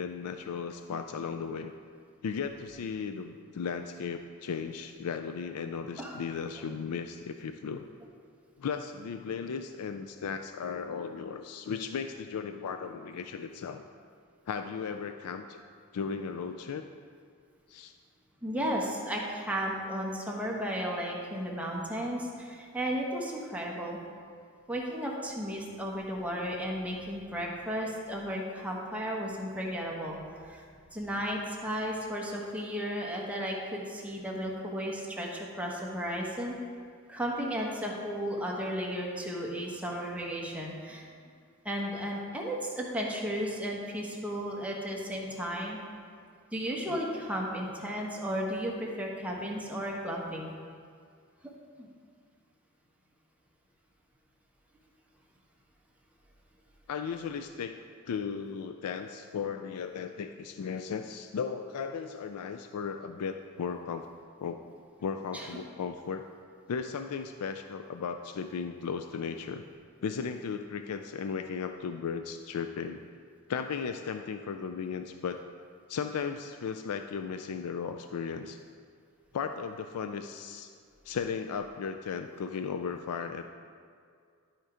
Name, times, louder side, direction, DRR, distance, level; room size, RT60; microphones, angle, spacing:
voice 1, 0.0-1.7 2.2-7.9 8.6-13.8 14.5-15.6 15.9-16.8 17.7-17.9 46.9-47.0 56.9-57.7 58.1-64.1 64.4-64.6 65.0-66.2 66.7-69.6 70.0-73.0 73.5-75.4 75.9-78.6 79.3-80.7 81.1-83.4, left 6 dB, 75° left, 7 dB, 0.4 m, -36 dB
voice 2, 18.4-24.0 24.7-30.6 30.9-36.5 37.1-41.1 41.6-45.8 46.5-50.5 51.4-51.5 51.8-51.9 65.3-65.5, equal, 5° right, -2 dB, 1.1 m, -34 dB
12.0 x 4.5 x 5.0 m, 2.2 s
head